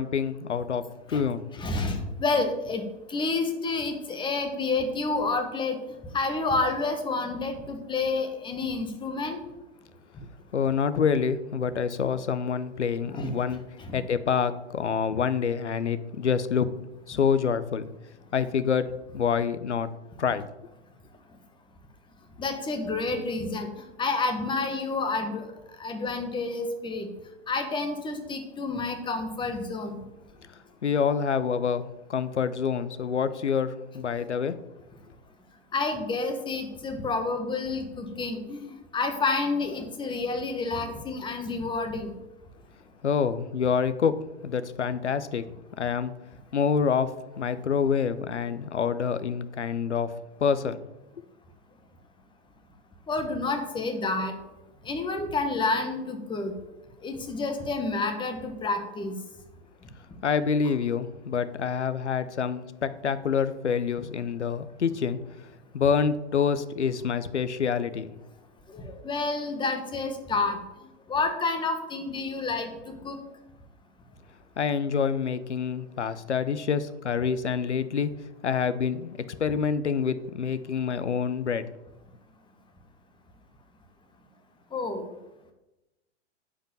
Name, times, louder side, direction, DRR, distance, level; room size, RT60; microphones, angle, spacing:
voice 1, 0.0-1.5 10.5-13.6 13.9-16.7 17.1-17.9 18.3-19.9 20.2-20.4 30.8-34.6 43.0-44.2 44.4-45.4 45.8-46.1 46.5-50.1 50.4-50.8 60.2-65.2 65.7-68.1 74.6-78.1 78.4-81.7, left 6 dB, 75° left, 13 dB, 0.9 m, -27 dB
voice 2, 1.5-2.8 3.1-5.8 6.1-9.4 13.1-13.4 13.8-14.0 22.4-23.7 24.0-25.5 25.8-27.1 27.5-30.0 35.7-42.1 53.1-54.3 54.8-56.5 57.0-59.1 68.7-70.6 71.1-73.2 84.7-85.1, left 3 dB, 15° left, 7 dB, 1.5 m, -29 dB
9.7 x 5.1 x 7.4 m, 0.98 s
figure-of-eight pair, 105°, 34 cm